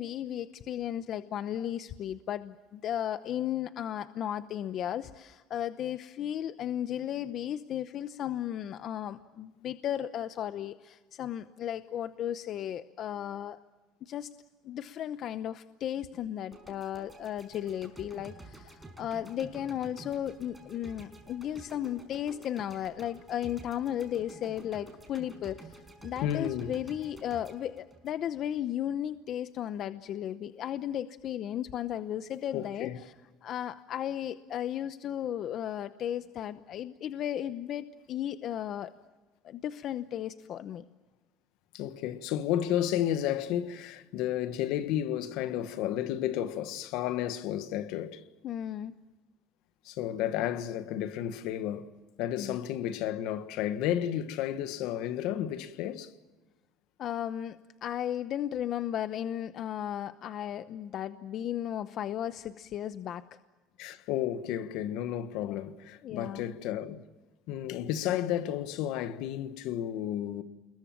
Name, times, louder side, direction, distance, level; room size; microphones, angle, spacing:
voice 1, 0.0-13.6 14.0-14.3 14.6-33.1 33.4-38.9 39.4-40.8 48.4-48.9 52.4-52.6 57.0-63.2 65.5-65.6 66.0-66.4, left 10 dB, 50° left, 0.8 m, -35 dB
sound 1, 16.5-28.7, right 2 dB, 10° right, 5.3 m, -50 dB
voice 2, 26.2-26.7 32.5-33.0 41.7-48.2 49.8-51.9 52.2-56.1 63.8-67.0 67.5-70.4, left 11 dB, 75° left, 1.5 m, -32 dB
29.0 x 21.5 x 7.5 m
cardioid pair, 125°, 0 cm